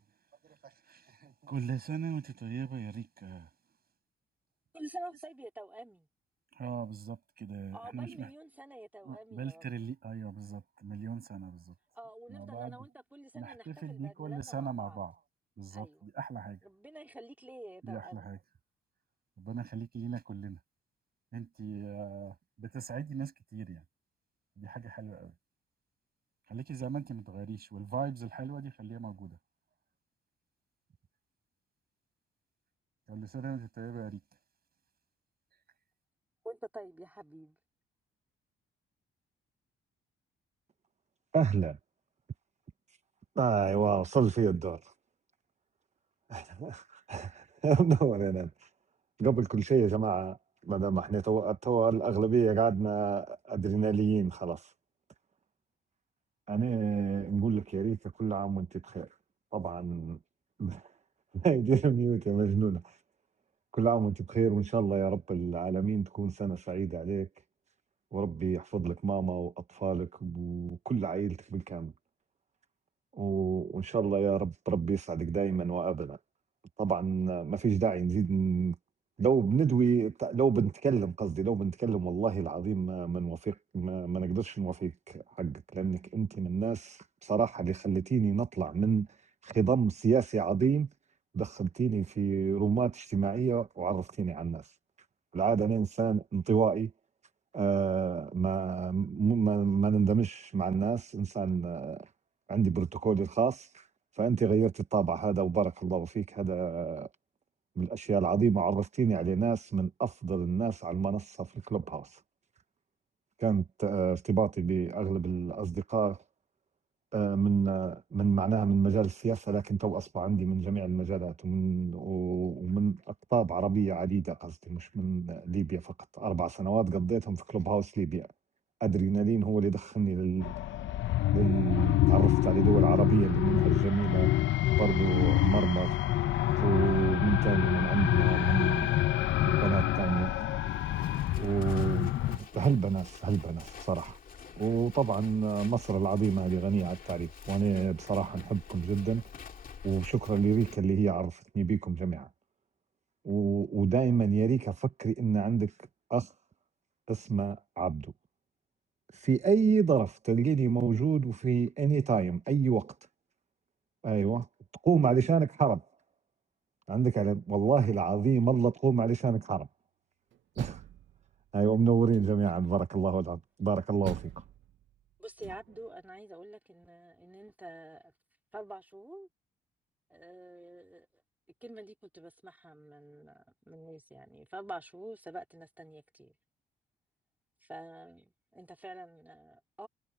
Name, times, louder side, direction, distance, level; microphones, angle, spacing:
voice 1, 1.2-3.5 6.5-8.3 9.0-11.7 12.3-12.8 13.3-15.1 15.6-16.6 17.8-18.4 19.4-20.6 21.3-23.8 24.6-25.3 26.5-29.4 33.1-34.2, right 7 dB, 50° right, 6.7 m, -40 dB
voice 2, 4.7-6.1 7.7-9.6 11.9-15.0 15.7-16.1 16.6-18.2 36.4-37.6 175.2-178.1 178.5-179.3 180.1-181.1 181.6-186.3 187.6-189.9, right 1 dB, 10° right, 3.2 m, -48 dB
voice 3, 41.3-41.8 43.4-44.8 46.3-46.8 47.1-47.3 47.6-48.7 49.2-50.4 50.7-54.7 56.5-59.1 59.5-60.2 60.6-60.8 61.3-63.0 63.7-67.3 68.1-71.9 73.1-76.2 76.8-78.7 79.2-89.1 89.4-90.9 91.3-94.7 95.3-96.9 97.5-102.1 102.5-103.9 104.1-107.1 107.8-112.2 113.4-116.2 117.1-128.3 128.8-130.5 131.3-134.3 134.8-136.0 136.6-138.9 139.4-140.3 141.4-144.2 144.6-149.2 149.8-152.3 153.2-155.8 156.1-156.3 157.1-158.1 159.1-162.9 164.0-164.5 164.8-165.8 166.9-169.7 170.6-170.8 171.5-174.3, right 6 dB, 35° right, 0.9 m, -29 dB
sound 1, 130.4-142.4, left 14 dB, 70° left, 0.8 m, -26 dB
Livestock farm animals working animals, 139.4-150.8, left 6 dB, 45° left, 2.3 m, -49 dB
Door, 170.3-171.5 172.1-172.7 174.0-175.9, right 13 dB, 70° right, 0.7 m, -44 dB
cardioid pair, 90°, 20 cm